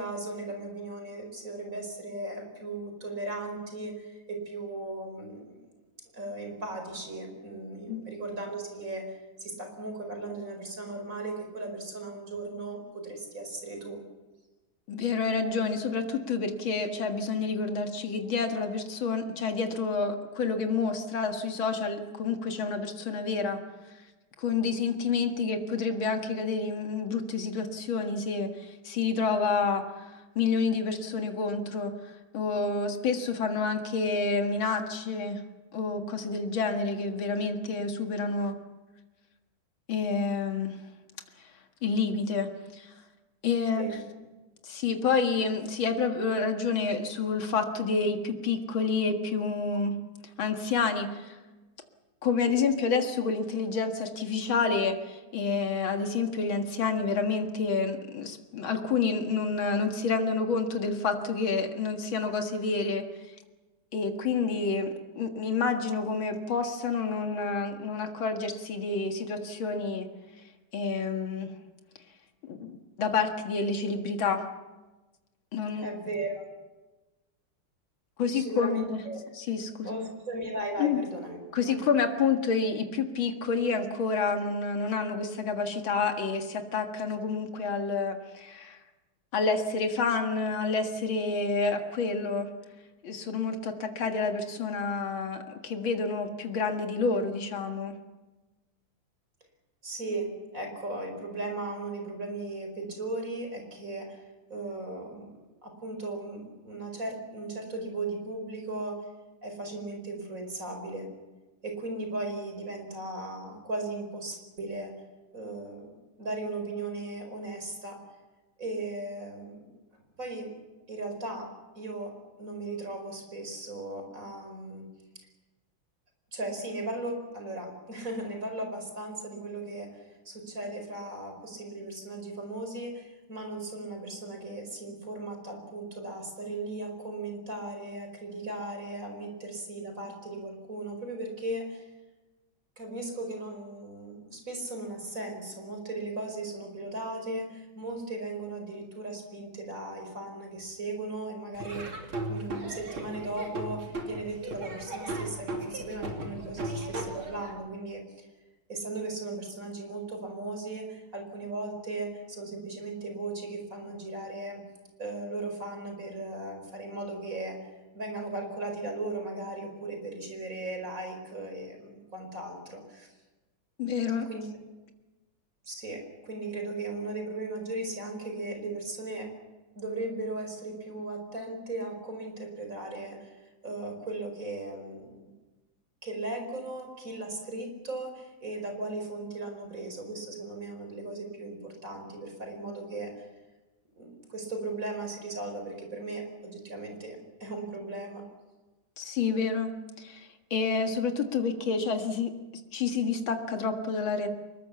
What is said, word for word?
caso, nella mia opinione, si dovrebbe essere più tolleranti e più mh, eh, empatici, mh, ricordandosi che si sta comunque parlando di una persona normale e che quella persona un giorno potresti essere tu. Vero, hai ragione, soprattutto perché cioè, bisogna ricordarci che dietro la persona, cioè dietro quello che mostra sui social comunque c'è una persona vera, con dei sentimenti che potrebbe anche cadere in brutte situazioni se si ritrova milioni di persone contro, o spesso fanno anche minacce o cose del genere che veramente superano eh, il limite. E, sì, poi sì, hai proprio ragione sul fatto dei più piccoli e più anziani, come ad esempio adesso con l'intelligenza artificiale, eh, ad esempio gli anziani veramente, alcuni non, non si rendono conto del fatto che non siano cose vere e quindi mi immagino come possano non, non accorgersi di situazioni ehm, da parte delle celebrità. Non... È vero. Così come, sì, scusa. Oh, scusami, vai, vai, perdonami. Così come appunto i, i più piccoli ancora non, non hanno questa capacità e si attaccano comunque al, all'essere fan, all'essere a quello, sono molto attaccati alla persona che vedono più grande di loro, diciamo. Sì, ecco, il problema, uno dei problemi peggiori è che uh, appunto una cer- un certo tipo di pubblico è facilmente influenzabile e quindi poi diventa quasi impossibile uh, dare un'opinione onesta. E poi in realtà io non mi ritrovo spesso a... Cioè sì, ne parlo, allora, ne parlo abbastanza di quello che succede fra possibili personaggi famosi, ma non sono una persona che si informa a tal punto da stare lì a commentare, a criticare, a mettersi da parte di qualcuno, proprio perché capisco che non, spesso non ha senso, molte delle cose sono pilotate, molte vengono addirittura spinte dai fan che seguono e magari mh, settimane dopo viene detto dalla persona stessa che non sapeva nemmeno di cosa si stesse parlando, quindi essendo che sono personaggi molto famosi, alcune volte sono semplicemente voci che fanno girare eh, loro fan per eh, fare in modo che vengano calcolati da loro magari, oppure per ricevere like e quant'altro. Vero. Quindi, sì, quindi credo che uno dei problemi maggiori sia anche che le persone dovrebbero essere più attente a come interpretare eh, quello che... che leggono, chi l'ha scritto e da quali fonti l'hanno preso. Questo secondo me è una delle cose più importanti per fare in modo che questo problema si risolva, perché per me oggettivamente è un problema. Sì, vero. E soprattutto perché cioè, si, si, ci si distacca troppo dalla realtà.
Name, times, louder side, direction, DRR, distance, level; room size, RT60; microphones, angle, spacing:
voice 1, 0.0-5.7 6.1-14.0 43.8-44.0 75.8-76.4 78.3-79.2 79.8-81.9 99.8-104.2 104.5-109.0 109.4-111.1 111.6-114.9 115.3-118.0 118.6-119.7 120.2-120.5 120.9-121.5 121.8-124.9 126.3-141.8 142.8-158.3 158.7-164.6 165.0-167.6 167.9-173.1 174.3-174.6 175.7-179.3 179.8-185.3 186.0-193.3 193.9-198.3, right 2 dB, 40° right, 4 dB, 5.1 m, -37 dB
voice 2, 14.9-23.6 24.4-31.9 32.3-35.4 35.7-38.6 39.9-40.8 41.8-42.9 43.4-44.0 44.6-49.9 50.4-51.4 52.2-63.1 63.9-70.1 70.7-71.5 72.5-74.5 75.5-75.9 78.2-79.0 79.3-80.1 80.8-81.0 81.5-88.8 89.3-92.5 93.0-97.9 173.8-174.3 199.0-202.3 202.7-204.3, left 4 dB, 75° left, 5 dB, 2.6 m, -29 dB
Laughter / Drum, 151.6-157.5, right 1 dB, 80° right, 3.7 m, -36 dB
24.5 x 21.0 x 7.2 m, 1.2 s
omnidirectional pair, 2.2 m